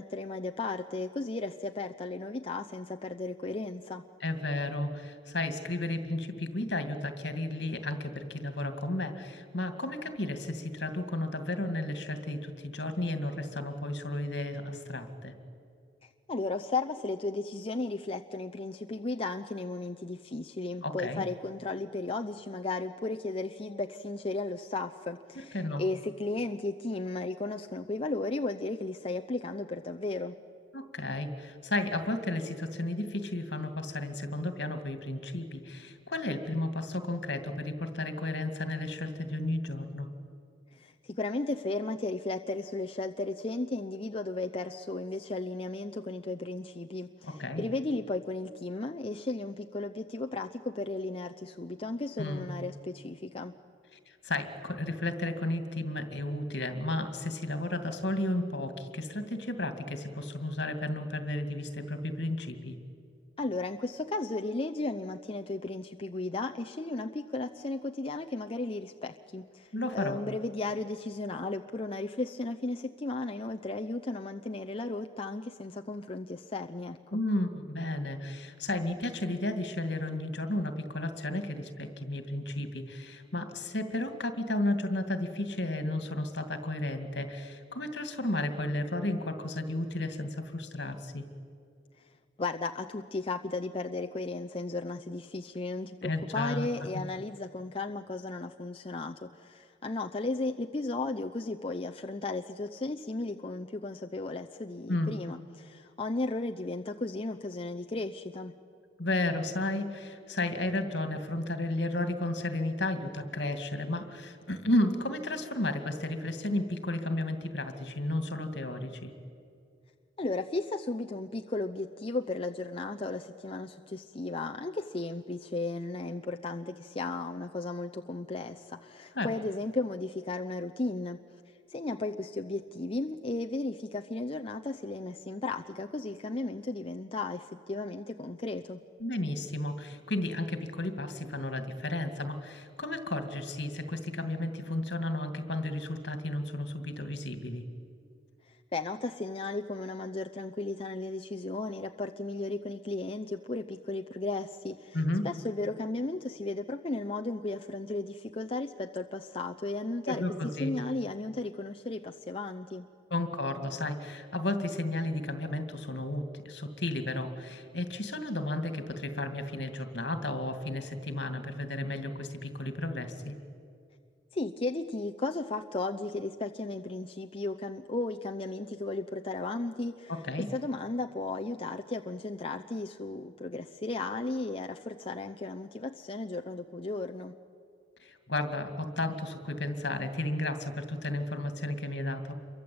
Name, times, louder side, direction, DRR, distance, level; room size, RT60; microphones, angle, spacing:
voice 1, 0.0-4.0 16.0-30.4 40.7-53.5 63.4-77.0 92.4-108.5 120.2-131.2 131.5-138.8 148.5-155.0 155.2-160.2 160.6-162.9 174.3-180.1 180.5-187.4, left 2 dB, 30° left, 5 dB, 0.7 m, -35 dB
voice 2, 4.2-15.3 20.8-21.2 25.5-25.8 30.7-40.1 47.2-47.6 52.2-52.5 54.2-62.8 69.7-70.2 77.1-91.2 96.0-96.7 104.9-105.1 109.0-119.1 129.1-129.3 139.0-147.6 154.9-155.3 160.1-160.8 163.1-173.3 180.1-180.5 188.0-192.3, left 1 dB, 65° left, 8 dB, 2.3 m, -33 dB
27.5 x 23.5 x 8.7 m, 2.3 s
head